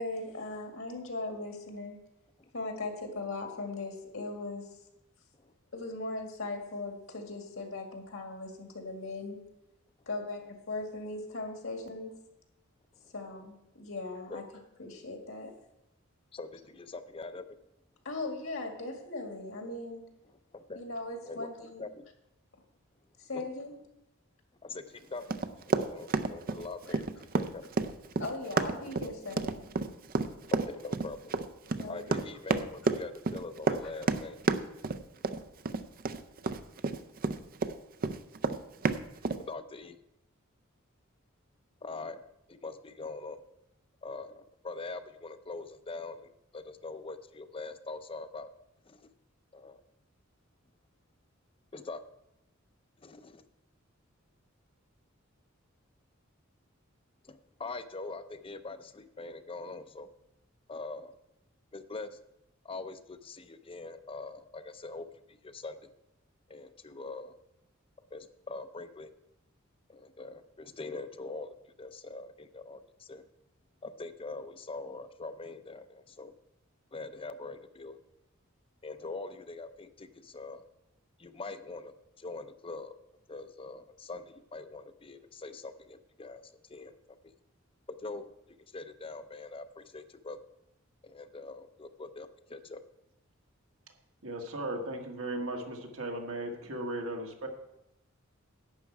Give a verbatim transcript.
Good. Uh, I enjoyed listening. I feel like I took a lot from this. It was it was more insightful to just sit back and kind of listen to the men go back and forth in these conversations. So yeah, I could appreciate that. So did you get something out of it? Oh yeah, definitely. I mean, Okay. you know, it's And one what thing. Say it again. I said keep talking. You know, you know, a lot of people keep talking. Oh yeah, I'll be here second. Okay, no problem. All right, Big E, man, what you got to tell us on the last thing? Doctor E. All right, he must be going on. Uh, Brother Albert, you want to close us down and let us know what your last thoughts are about uh, this topic? All right, Joe, I think everybody's sleep, man, and going on. So, uh, Miz Bless, always good to see you again. Uh, like I said, hope you'll be here Sunday. And to uh, Miz Uh, Brinkley and uh, Christina, and to all of you that's uh, in the audience there. I think uh, we saw uh, Charmaine down there, so glad to have her in the building. And to all of you that got pink tickets, uh, you might want to join the club because uh, Sunday you might want to be able to say something if you guys attend. I mean, but Joe, you can shut it down, man. I appreciate you, brother, and uh, we'll, we'll definitely catch up. Yes, sir. Thank you very much, Mister Taylor May, the curator of the space.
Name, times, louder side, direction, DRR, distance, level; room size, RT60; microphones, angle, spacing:
voice 1, 0.0-2.0 2.5-4.7 5.7-9.4 10.1-12.1 13.1-14.4 14.8-15.5 18.0-20.0 20.8-21.8 23.2-23.7 26.9-27.0 28.2-29.6 31.8-32.1, left 2 dB, 75° left, 3 dB, 2.1 m, -39 dB
voice 2, 16.3-17.6 20.5-20.8 21.3-21.5 21.8-22.1 23.3-23.5 24.6-25.3 25.7-27.7 30.4-31.3 31.8-34.4 39.4-40.0 41.8-42.2 42.5-43.4 44.0-48.5 48.8-49.1 49.5-49.8 51.7-52.0 53.0-53.4 57.2-60.1 60.7-61.1 61.7-62.2 62.6-65.8 66.5-67.4 68.1-69.1 69.9-73.2 73.8-76.3 76.9-78.0 78.8-80.6 81.2-83.0 83.3-87.0 87.2-87.3 88.0-90.4 91.0-92.8, left 3 dB, 25° left, 11 dB, 0.6 m, -43 dB
Run, 25.3-37.7 38.0-39.4, right 4 dB, 45° right, 0.5 m, -30 dB
voice 3, 94.2-97.5, right 1 dB, 80° right, 2 dB, 1.7 m, -36 dB
11.0 x 8.3 x 4.8 m, 0.87 s
head